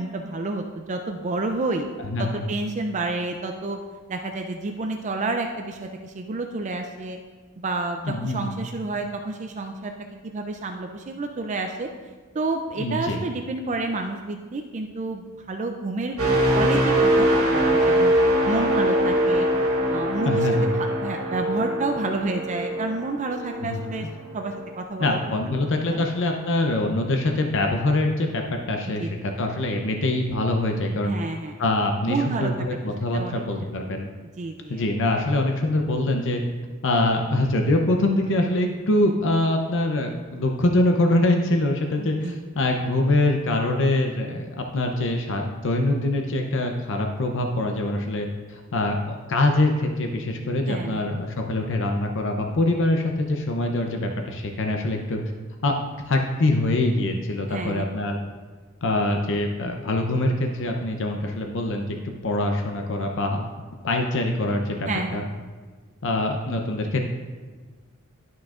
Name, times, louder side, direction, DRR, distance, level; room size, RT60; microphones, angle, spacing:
voice 1, 0.0-1.9 2.2-3.8 4.1-7.2 7.6-9.9 10.3-11.9 12.3-16.1 16.5-17.3 17.5-18.1 18.5-19.5 19.9-24.1 24.3-25.2 25.6-26.1 29.0-29.1 31.0-31.6 32.1-32.5 33.1-33.4 34.4-34.8 42.0-42.4 50.7-51.1 57.5-57.9 64.9-65.4, right 3 dB, 35° right, 4 dB, 0.4 m, -29 dB
voice 2, 2.0-2.4 8.0-8.5 12.8-13.2 20.2-20.7 23.6-24.1 25.0-31.1 31.6-34.1 34.7-36.4 36.8-55.2 55.6-55.7 56.1-58.2 58.8-62.0 62.2-63.5 63.8-65.2 66.0-67.1, left 2 dB, 60° left, 3 dB, 0.7 m, -24 dB
sound 1, 16.2-24.0 24.4-24.7, right 1 dB, 85° right, 2.3 m, -22 dB
12.0 x 6.1 x 2.5 m, 1.4 s
head